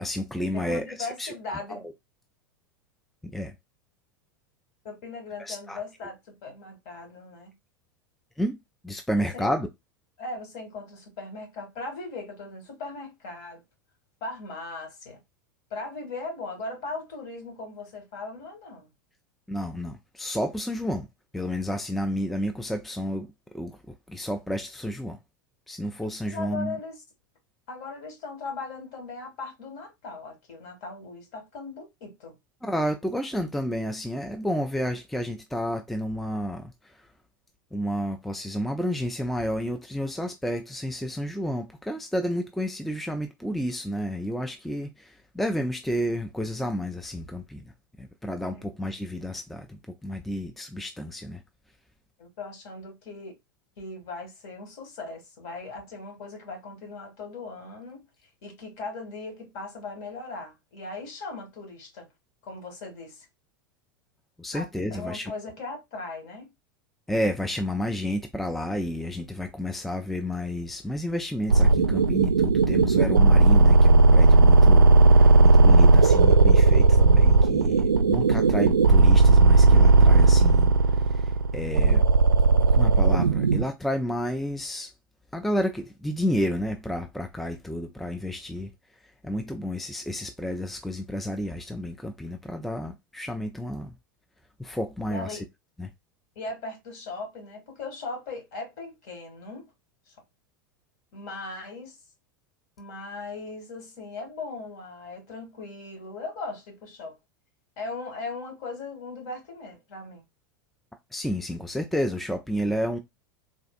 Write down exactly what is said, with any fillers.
Assim, o clima É é porque vai a cidade. excepcional. É. Campina Grande tem a Estável. universidade, supermercado, né? Hum? De Você, supermercado? é, você encontra supermercado para viver, que eu tô dizendo, supermercado, farmácia. Para viver é bom. Agora, para o turismo, como você fala, não é não. Não, não. Só pro São João. Pelo menos assim, na minha, na minha concepção, eu, eu, eu- que só presta o São João. Se não for o São E agora João. eles, agora eles estão trabalhando também a parte do Natal aqui. O Natal Luiz está ficando bonito. Ah, eu tô gostando também, assim. É é bom ver a- que a gente tá tendo uma. Uma, posso dizer, uma abrangência maior em outros, em outros aspectos, sem ser São João, porque a cidade é muito conhecida justamente por isso, né? E eu acho que devemos ter coisas a mais assim em Campina, para dar um pouco mais de vida à cidade, um pouco mais de, de substância, né? Eu estou achando que, que vai ser um sucesso. Vai ser uma coisa que vai continuar todo ano e que cada dia que passa vai melhorar. E aí chama turista, como você disse. Com A- É certeza, vai uma chamar, coisa que atrai, né? é, vai chamar mais gente para lá e a gente vai começar a ver mais, mais investimentos aqui em Campina e tudo. Temos o Aerão Marinho, né, que é um prédio muito, muito bonito, assim, muito bem feito também, que não que atrai turistas, mas que ele atrai assim. É, como é a palavra? Ele atrai mais a galera que, de dinheiro, né? Pra, pra cá e tudo, pra investir. É muito bom esses, esses prédios, essas coisas empresariais também em Campina, pra dar justamente uma, um foco maior, Não, e, assim, né? e é perto do shopping, né? Porque o shopping é pequeno, só- mas, mas assim, é bom lá, é tranquilo. Eu gosto de ir pro shopping. É, um, é uma coisa, um divertimento para mim. Sim, sim, com certeza. O shopping, ele é um.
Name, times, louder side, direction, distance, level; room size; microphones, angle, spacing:
voice 1, 0.0-1.9 3.2-3.5 5.4-5.8 8.4-8.6 8.8-9.7 19.5-21.1 21.3-23.3 23.5-25.2 25.7-26.8 32.6-37.1 37.7-47.7 48.0-51.4 64.4-65.3 67.1-82.0 82.7-84.9 85.3-88.7 89.2-94.0 94.6-95.4 95.8-95.9 111.1-113.0, equal, ahead, 0.3 m, -31 dB
voice 2, 0.5-1.8 4.8-7.5 9.3-9.5 10.2-13.6 14.2-15.2 15.7-18.9 26.3-27.0 27.7-32.3 48.5-48.7 52.2-53.3 53.8-58.0 58.4-62.1 62.4-63.3 64.5-66.5 95.1-95.4 96.4-99.7 100.1-100.2 101.1-102.0 102.8-107.2 107.8-110.2, left 3 dB, 50° left, 1.7 m, -38 dB
sound 1, 71.5-83.6, right 3 dB, 85° right, 0.4 m, -17 dB
3.6 x 2.4 x 2.3 m
figure-of-eight pair, 85°, 11 cm